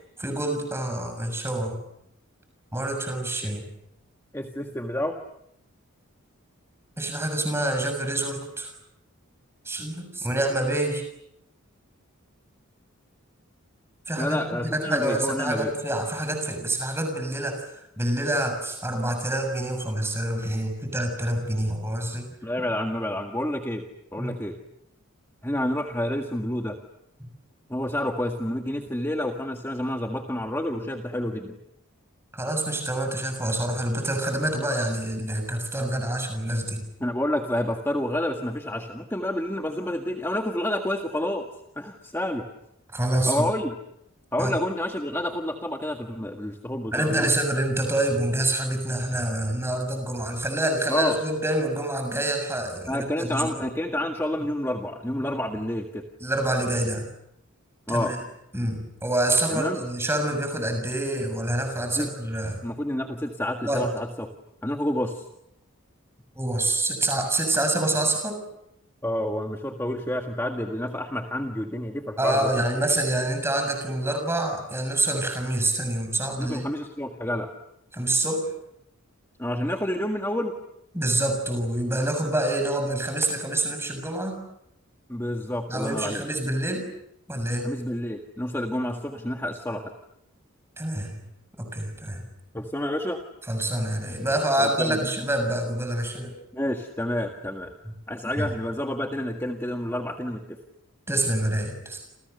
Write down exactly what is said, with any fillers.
في قلت اه نسوي مارتن شيء. ايه السيستم بتاعه؟ مش حاجة اسمها جافا ريزورت ونعمة باي. في حاجات في حاجات في حاجات في بس في حاجات بالليلة بالليلة أربعة آلاف جنيه وخمسة آلاف جنيه وثلاثة آلاف جنيه هو مصري. لا ابعد عنه ابعد عنه. بقول لك ايه بقول لك ايه هنا هنروح ريلسون بلو ده هو سعره كويس ثمانمية جنيه في الليلة وخمس سنين زي ما انا ظبطت مع الراجل وشايف ده حلو جدا. خلاص مش تمام. انت شايف اسعاره حلوه بس الخدمات بقى يعني اللي كان فطار غدا عشاء والناس دي. انا بقول لك هيبقى فطار وغدا بس مفيش عشاء. ممكن بقى بالليل نبقى نظبط الدنيا او ناكل في الغدا كويس وخلاص. سهله. خلاص اقول لك اقول لك وانت ماشي في الغدا خد لك طبق كده في السحور بتاعك. هنبدا نسافر امتى طيب ونجهز حاجتنا احنا النهارده الجمعه نخليها نخليها الاسبوع الجاي من الجمعه الجايه. انا اتكلمت عن انا اتكلمت عن ان شاء الله من يوم الاربعاء يوم الاربعاء بالليل كده. الاربعاء اللي جاي ده. اه امم هو السفر شرم بياخد قد ايه ولا هناخد هنسافر؟ المفروض ان ناخد ست ساعات لسبع ساعات سفر. هنروح جو باص. جو باص ست ساعات ست ساعات سبع ساعات سفر؟ اه هو المشوار طويل شويه عشان تعدي بنفق احمد حمدي والدنيا دي. اه يعني مثلا يعني انت عندك من الاربع يعني نوصل الخميس ثاني يوم صح؟ نوصل الخميس الصبح يا جدع. الخميس الصبح؟ اه عشان ناخد اليوم من اوله. بالظبط ويبقى ناخد بقى ايه نقعد من الخميس للخميس ونمشي الجمعه؟ بالظبط. او نمشي الخميس بالليل؟ ولا ايه؟ الخميس بالليل نوصل الجمعة الصبح عشان نلحق الصلاة حتى. تمام اوكي تمام. خلصانة يا باشا؟ خلصانة يعني بقى ببلغ الشباب بقى ببلغ الشباب. ماشي تمام تمام. عايز حاجة؟ نبقى نظبط بقى تاني نتكلم كده يوم الأربعاء تاني نتفق. تسلم يا رايق تسلم.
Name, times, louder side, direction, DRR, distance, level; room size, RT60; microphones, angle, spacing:
voice 1, 0.2-1.8 2.7-3.6 7.0-8.7 9.6-11.0 14.1-22.3 24.2-24.4 27.2-27.3 32.3-36.9 42.9-43.5 44.4-44.5 46.9-53.7 56.2-57.0 57.9-58.2 58.5-62.6 63.6-63.9 66.3-68.4 72.2-76.7 77.9-78.5 80.9-84.4 85.7-86.9 87.3-87.7 90.8-91.2 91.6-92.2 93.5-96.3 97.8-97.9 98.4-98.5 101.1-102.0, right 1 dB, 10° right, 5 dB, 6.8 m, -27 dB
voice 2, 4.3-5.2 14.2-15.7 22.4-23.8 24.1-24.5 25.4-26.8 27.7-31.6 37.0-41.5 41.7-42.5 43.3-43.8 44.3-47.3 50.9-51.2 52.9-56.0 57.9-58.1 59.5-59.8 61.9-62.1 62.6-64.3 64.6-65.2 69.0-72.5 76.4-77.5 79.4-80.5 85.1-86.2 87.6-89.9 92.5-93.2 94.6-95.1 96.5-97.7 98.1-100.6, left 1 dB, 10° left, 3 dB, 1.7 m, -29 dB
29.5 x 29.0 x 6.7 m, 0.81 s
head